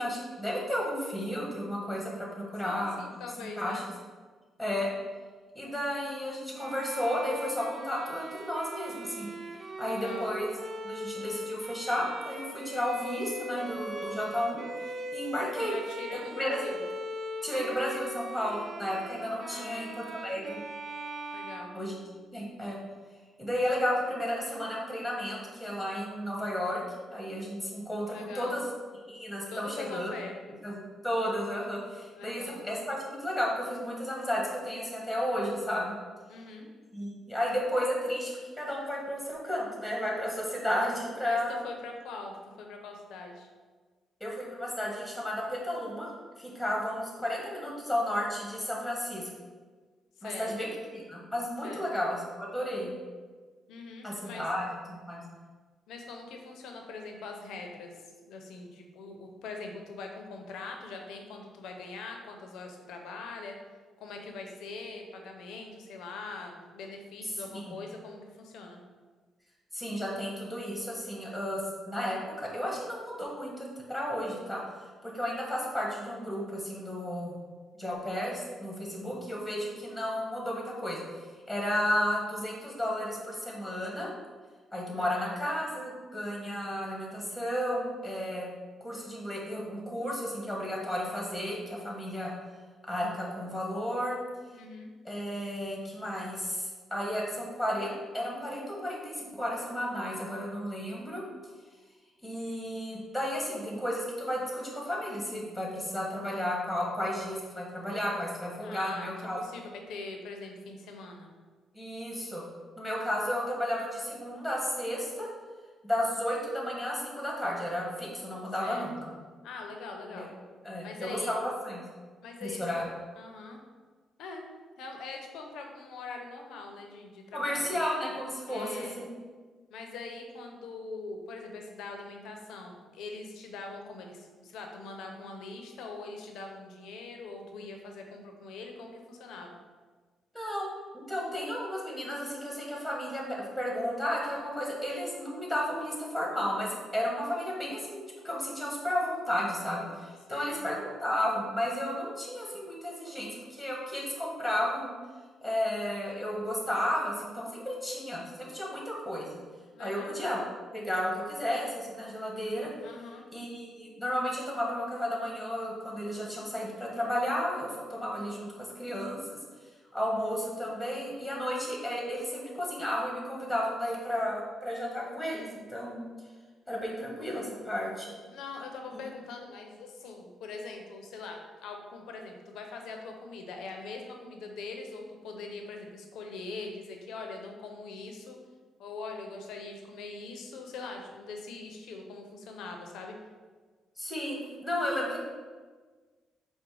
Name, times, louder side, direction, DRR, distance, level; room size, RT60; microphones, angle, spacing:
voice 1, 0.0-3.0 3.4-3.8 4.6-4.9 5.5-9.3 9.8-10.5 10.8-15.7 16.3-16.6 17.4-20.6 21.7-21.9 22.3-22.8 23.4-26.8 27.1-28.7 29.1-30.1 30.6-36.0 36.9-41.6 44.2-46.1 46.4-49.3 50.2-52.9 54.0-55.2 67.5-67.8 69.7-74.6 75.0-77.4 77.8-81.0 81.5-84.1 84.7-88.5 88.8-92.3 92.9-94.2 95.0-101.2 102.2-109.4 111.7-112.4 112.8-115.3 115.8-118.9 120.1-120.3 120.6-121.8 122.4-122.8 127.3-128.7 129.0-129.1 140.3-140.7 141.1-154.9 155.4-159.3 159.8-160.4 160.7-162.7 163.3-169.4 169.9-176.1 176.7-178.1 178.9-179.0 194.0-195.2, equal, ahead, -3 dB, 1.2 m, -33 dB
voice 2, 2.6-3.8 9.8-10.3 15.6-16.9 19.5-19.9 21.3-21.7 28.1-28.6 29.5-30.4 32.1-32.7 36.3-36.7 41.2-43.5 50.2-50.8 51.6-51.9 53.7-54.4 55.9-63.6 64.0-68.8 84.9-85.4 94.5-94.9 108.6-109.1 109.4-111.3 118.6-118.8 119.4-120.3 120.8-121.3 122.2-122.8 123.2-123.6 124.2-124.4 124.8-127.8 128.5-129.0 129.7-139.6 150.3-150.7 159.7-160.3 162.8-163.3 178.3-188.4 188.8-193.1, left 3 dB, 85° left, 3 dB, 0.6 m, -42 dB
Bowed string instrument, 6.6-22.4, right 1 dB, 40° right, 0.5 m, -40 dB
5.0 x 2.1 x 4.7 m, 1.4 s
cardioid pair, 90°, 0 cm